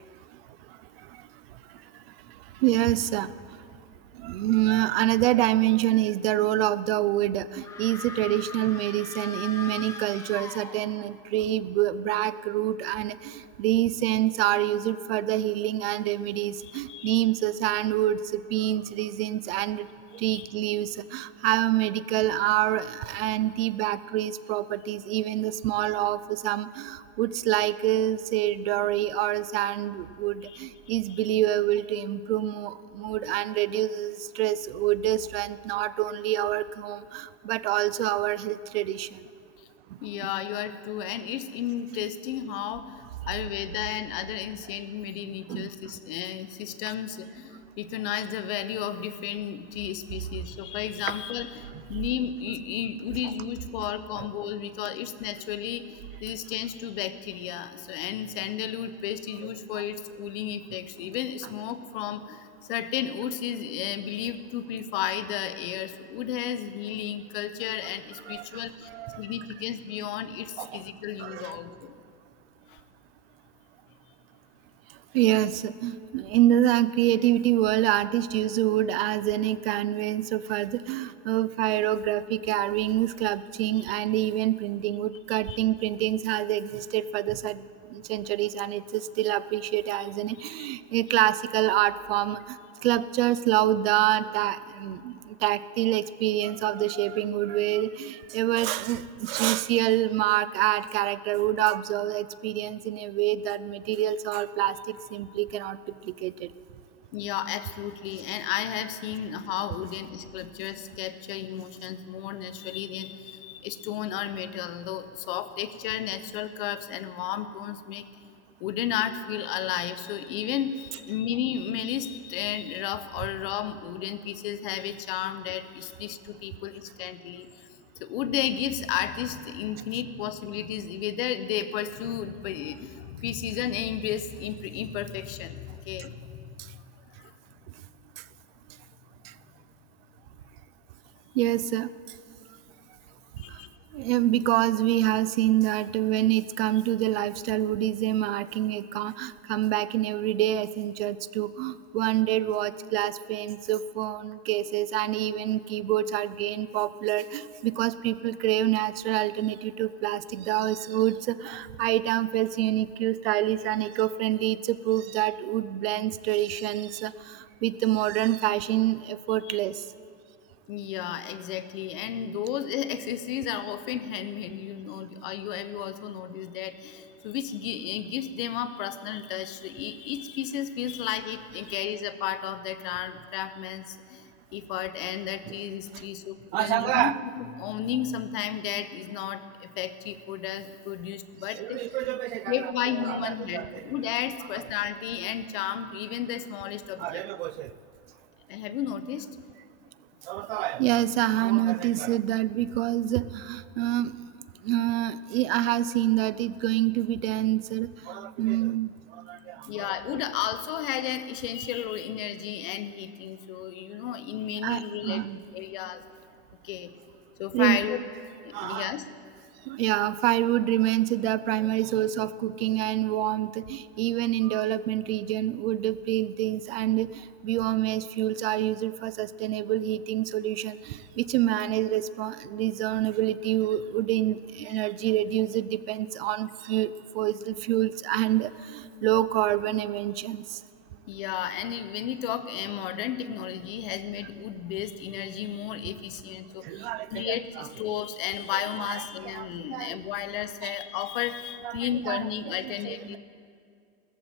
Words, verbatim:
Yes, uh, mm, another dimension is the role of the wood. Is traditional medicine in many cultures. Certain tree b- bark, root, and resins are used for the healing and remedies. Neems, sandwoods, pines, resins, and teak leaves have medical or antibacterial properties. Even the small of some woods like uh, cedar or sandwood is believable to improve mo- mood and reduce stress. Wood strength not only our home but also our health tradition. Yeah, you are true, and it's interesting how Ayurveda and other ancient medicinal sys- uh, systems recognize the value of different tree species. So, for example, neem i- i- wood is used for combos because it's naturally resistant to bacteria. So, and sandalwood paste is used for its cooling effects. Even smoke from certain woods is uh, believed to purify the air. So, wood has healing, culture, and spiritual significance beyond its physical use also. Yes, in the creativity world, artists use wood as an a canvas for the uh, pyrography, carving, sculpting, and even printing. Wood cutting printings has existed for the cen- centuries, and it's still appreciated as an, a classical art form. Sculptures love the ta- tactile experience of the shaping wood, wherever chisel mark add character. Wood observe experience in a way that materials or plastic simply cannot duplicate it. Yeah, absolutely. And I have seen how wooden sculptures capture emotions more naturally than stone or metal. Though soft texture, natural curves, and warm tones make wooden art feel alive. So even minimalist and rough or raw wooden pieces have a charm that speaks to people instantly. So wood uh, gives artists infinite possibilities, whether they pursue pre- precision and embrace imp- imperfection. Okay. Yes, uh, yeah, because we have seen that when it's come to the lifestyle, wood is a marking a co- comeback in everyday essentials to one hundred watch glass frames, phone cases, and even keyboards are gained popular because people crave natural alternative to plastic. The wood's item feels unique, stylish, and eco-friendly. It's a proof that wood blends traditions with modern fashion effortless. Yeah, exactly. And those accessories are often handmade. You know, uh, you have you also noticed that, so which gi- gives them a personal touch. So e- each piece feels like it, it carries a part of the cra- craftsman's effort and the tree's history. So uh, many people owning sometimes that is not effective product produced, but shaped by human hands. Wood adds personality and charm to even the smallest object. Have you noticed? Yes, I have noticed that because um, uh, I have seen that it's going to be danced. Mm, Yeah, wood also has an essential role in energy and heating. So, you know, in many I, rural uh, areas, okay. So, rem- firewood, yes. yeah, firewood remains the primary source of cooking and warmth. Even in development region, wood buildings and biomass fuels are used for sustainable heating solution, which manage respon- reasonability. Wood in energy reduced depends on fu- fossil fuels and low carbon emissions. Yeah, and if- when we talk, uh, modern technology has made wood-based energy more efficient. So, pellets, stoves, and biomass um, uh, boilers have offer clean burning alternatives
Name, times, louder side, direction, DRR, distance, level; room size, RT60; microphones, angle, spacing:
voice 1, 2.3-3.3 4.1-19.9 20.1-39.2 40.2-40.3 45.5-45.7 54.2-54.3 59.7-59.8 68.3-69.2 70.6-70.8 71.2-71.6 75.1-87.6 87.9-106.5 136.6-136.7 139.2-139.3 141.3-141.9 143.5-143.6 143.9-169.8 186.5-187.2 191.6-192.5 193.1-193.7 197.0-197.7 200.2-204.2 204.6-209.9 214.6-215.4 217.5-217.8 218.5-218.9 219.7-240.6 246.6-247.7 248.9-249.0 249.3-250.0 250.6-250.7 251.6-252.2 252.9-253.2, right 14 dB, 60° right, 17 dB, 0.6 m, -27 dB
sound 1, 7.6-11.2, left 4 dB, 10° left, 0.8 m, -40 dB
voice 2, 16.6-17.2 20.2-20.5 30.4-30.6 31.1-31.2 40.0-68.9 69.2-72.0 72.7-72.8 85.3-85.6 90.5-90.7 107.1-118.1 118.6-127.7 128.0-136.2 137.2-137.3 143.4-143.7 169.4-169.6 170.7-191.8 192.5-197.2 198.5-199.3 209.6-215.3 215.5-216.0 216.6-216.9 217.4-218.0 218.4-219.1 241.1-253.2, left 10 dB, 50° left, 12 dB, 0.8 m, -33 dB
17.5 x 14.5 x 4.4 m, 2.4 s
supercardioid pair, 165°, 34 cm